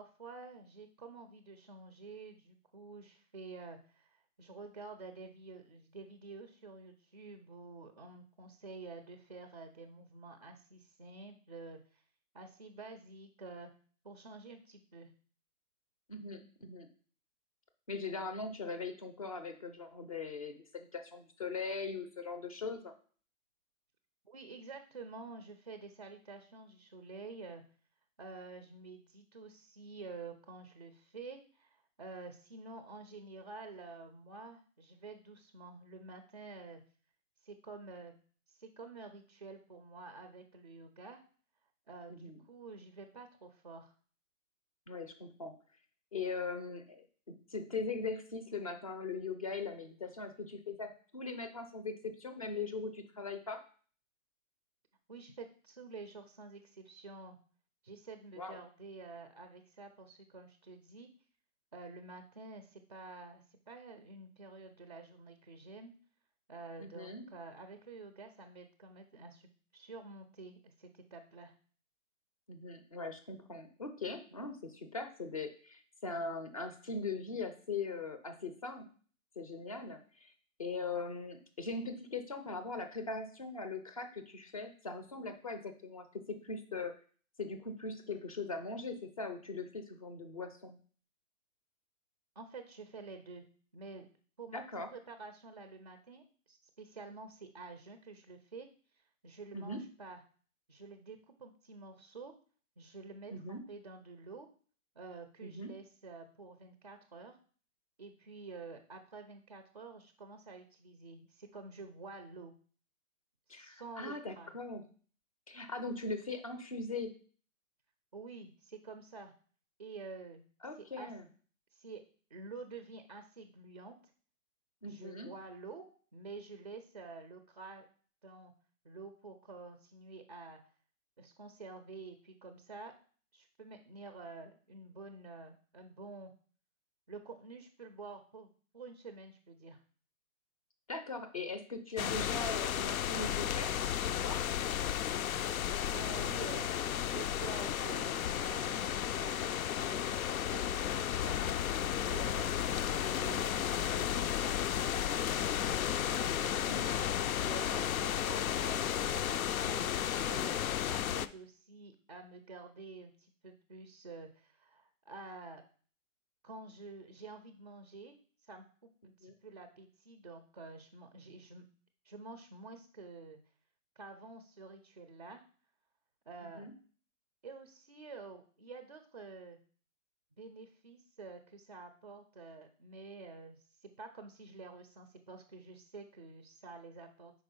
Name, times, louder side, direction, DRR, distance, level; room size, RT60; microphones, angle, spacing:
voice 1, 0.0-12.0 12.3-13.7 14.0-15.1 24.2-27.6 28.2-36.8 37.4-38.1 38.5-41.2 41.9-43.9 55.1-57.4 57.8-61.1 61.7-65.9 66.5-71.5 92.4-93.4 93.7-94.1 94.4-94.6 94.9-98.7 98.9-100.2 100.7-102.3 102.8-104.5 105.0-107.4 108.0-112.5 113.5-114.5 118.1-119.3 119.8-120.5 120.8-121.1 121.7-122.0 122.3-124.0 124.9-125.9 126.1-127.9 128.2-128.5 128.8-130.6 131.2-132.9 133.3-136.3 137.1-139.8 145.8-150.1 150.5-152.5 152.9-156.5 157.1-165.6 166.4-168.2 168.4-171.6 172.0-173.4 174.0-175.4 176.3-176.7 177.4-179.6 180.3-187.3, right 3 dB, 35° right, 8 dB, 0.4 m, -49 dB
voice 2, 16.1-16.9 17.9-22.9 42.1-42.4 44.9-45.5 46.1-47.1 47.5-53.6 58.4-58.6 66.8-67.3 72.5-78.9 79.4-80.3 80.6-86.9 87.4-90.8 94.5-94.9 99.5-99.9 103.3-103.7 105.4-105.8 113.5-114.8 115.5-117.2 120.6-121.2 124.8-125.3 140.9-143.7 144.0-144.4 156.4-156.9 169.2-169.3 176.6-176.7, left 4 dB, 30° left, 8 dB, 0.4 m, -40 dB
sound 1, 142.0-161.3, left 10 dB, 90° left, 0.5 m, -33 dB
4.9 x 4.3 x 5.2 m, 0.44 s
hypercardioid pair, 160°, 40 cm